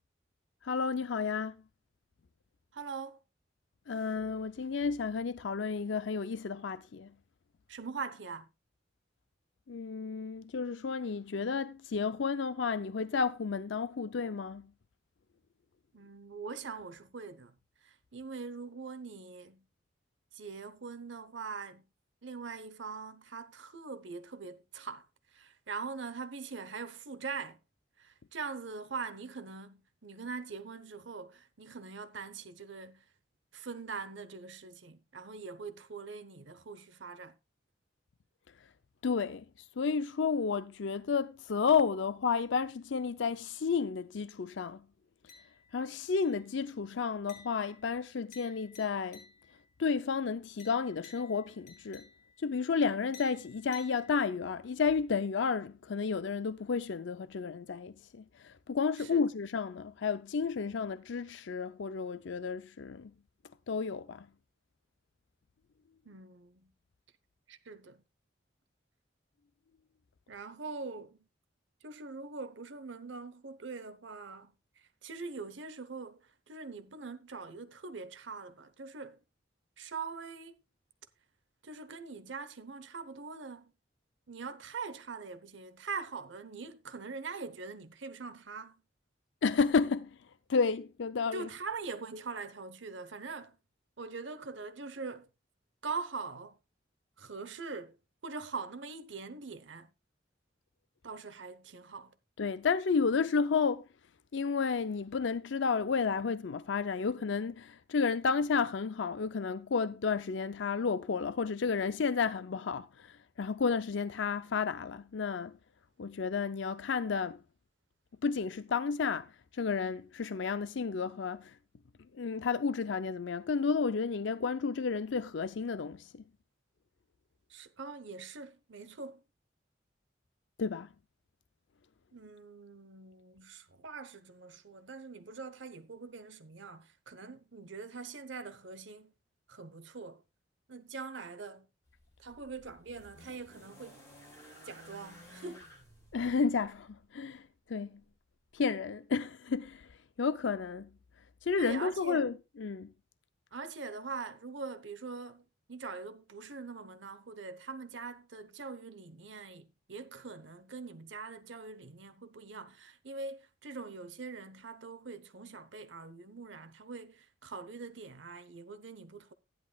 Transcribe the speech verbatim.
Hello，你好呀。Hello，嗯，我今天想和你讨论一个很有意思的话题。什么话题啊？嗯，就是说，你觉得结婚的话，你会在乎门当户对吗？嗯，我想我是会的，因为如果你结婚的话，另外一方他特别特别惨，然后呢，他并且还有负债，这样子的话，你可能你跟他结婚之后，你可能要担起这个分担的这个事情，然后也会拖累你的后续发展。对，所以说，我觉得择偶的话，一般是建立在吸引的基础上，然后吸引的基础上的话，一般是建立在对方能提高你的生活品质。就比如说两个人在一起，一加一要大于二，一加一等于二，可能有的人都不会选择和这个人在一起。不光是物是的。质上的，还有精神上的支持，或者我觉得是都有吧。嗯，是的。然后就是如果不是门当户对的话，其实有些时候就是你不能找一个特别差的吧，就是稍微就是跟你家情况差不多的，你要太差的也不行，太好的你可能人家也觉得你配不上他，对，有道理。就他们也会挑来挑去的。反正我觉得可能就是刚好合适或者好那么一点点，倒是还挺好的。对，但是有的时候，因为你不能知道未来会怎么发展，有可能这个人当下很好，有可能过段时间他落魄了，或者这个人现在很不好，然后过段时间他发达了。那我觉得你要看的不仅是当下这个人是什么样的性格和嗯他的物质条件怎么样，更多的我觉得你应该关注这个人最核心的东西，是啊，也是，没错。对吧？嗯，是话是这么说，但是你不知道他以后会变成什么样。可能你觉得他现在的核心很不错，那将来的他会不会转变呢？他也可能会假装。假装对骗人，有可能。其实对，人都是会，而且嗯，而且的话，如果比如说你找一个不是那么门当户对，他们家的教育理念也可能跟你们家的教育理念会不一样，因为这种有些人他都会从小被耳濡目染，他会考虑的点啊也会跟你不同。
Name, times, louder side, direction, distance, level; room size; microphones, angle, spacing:
voice 1, 0.6-1.6 3.9-7.1 9.7-14.7 39.0-39.4 39.8-44.8 45.7-49.2 49.8-52.1 52.4-63.1 63.7-64.3 89.4-90.2 90.5-91.5 102.4-103.9 104.3-115.6 116.0-117.4 118.2-121.5 122.1-126.2 130.6-130.9 146.1-148.0 148.5-150.9 151.4-152.9, left 5 dB, 75° left, 0.5 m, -32 dB
voice 2, 2.7-3.2 7.7-8.5 15.9-17.5 17.8-19.6 20.3-21.8 22.2-25.1 25.3-27.6 28.0-33.1 33.5-37.3 59.0-59.2 66.0-66.7 67.5-68.0 70.3-71.2 71.8-79.2 79.8-80.5 81.6-83.7 84.3-88.8 91.3-93.6 94.0-95.3 95.8-96.6 97.2-98.0 98.2-99.9 101.0-102.1 127.5-129.2 132.1-139.1 139.5-140.2 140.7-141.7 142.2-144.0 144.6-145.7 151.6-152.3 153.5-169.3, right 4 dB, 80° right, 0.9 m, -43 dB
sound 1, 45.3-45.9 46.2-46.6 47.3-49.7 50.6-52.5 53.1-54.6, left 5 dB, 55° left, 4.4 m, -56 dB
sound 2, 141.8-147.1 148.1-148.2, left 1 dB, 15° left, 6.6 m, -55 dB
14.5 x 10.5 x 2.3 m
head